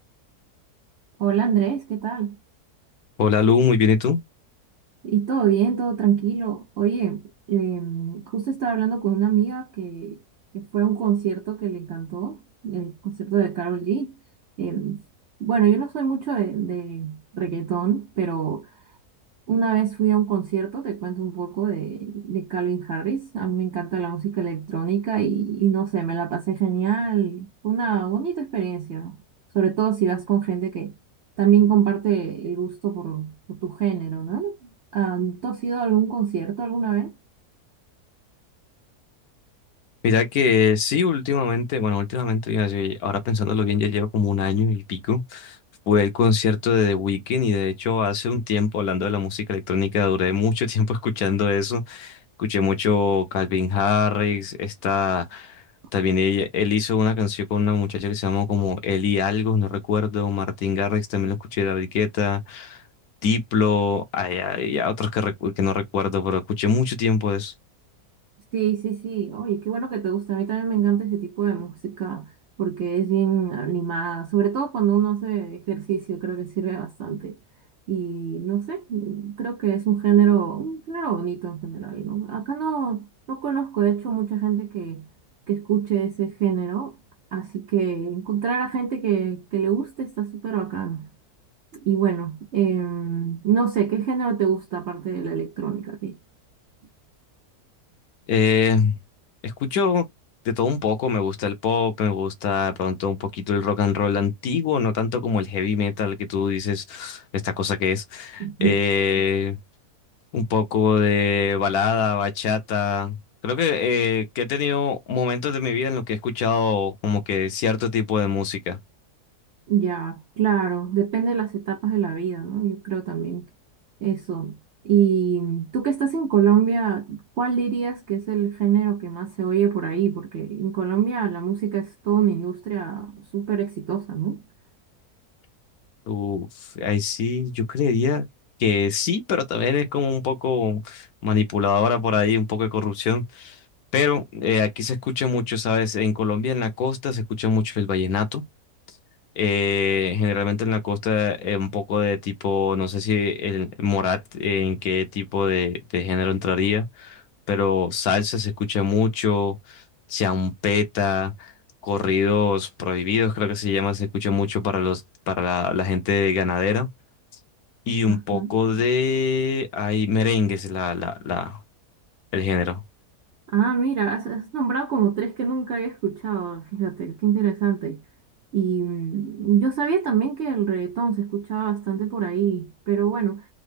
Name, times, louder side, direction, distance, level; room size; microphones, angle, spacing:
voice 1, 1.2-2.3 5.0-7.2 7.5-10.2 10.5-14.1 14.6-15.0 15.4-18.7 19.5-29.2 29.5-30.9 31.4-37.1 68.5-72.3 72.6-77.4 77.9-85.1 85.5-86.9 87.3-91.1 91.8-96.2 108.4-108.8 119.7-123.5 124.0-124.6 124.8-134.4 168.1-168.5 173.5-178.0 178.5-183.5, right 8 dB, 75° right, 0.6 m, -24 dB
voice 2, 3.2-4.2 40.0-45.6 45.9-55.6 55.9-62.8 63.2-67.5 98.3-98.9 99.4-100.1 100.4-109.6 110.3-113.1 113.4-118.8 136.1-136.5 136.7-138.3 138.6-143.6 143.9-148.4 149.4-157.2 157.5-159.8 160.1-161.5 161.8-165.0 165.3-166.9 167.9-171.6 172.3-172.8, left 6 dB, 75° left, 1.2 m, -23 dB
3.7 x 2.0 x 3.2 m
omnidirectional pair, 1.7 m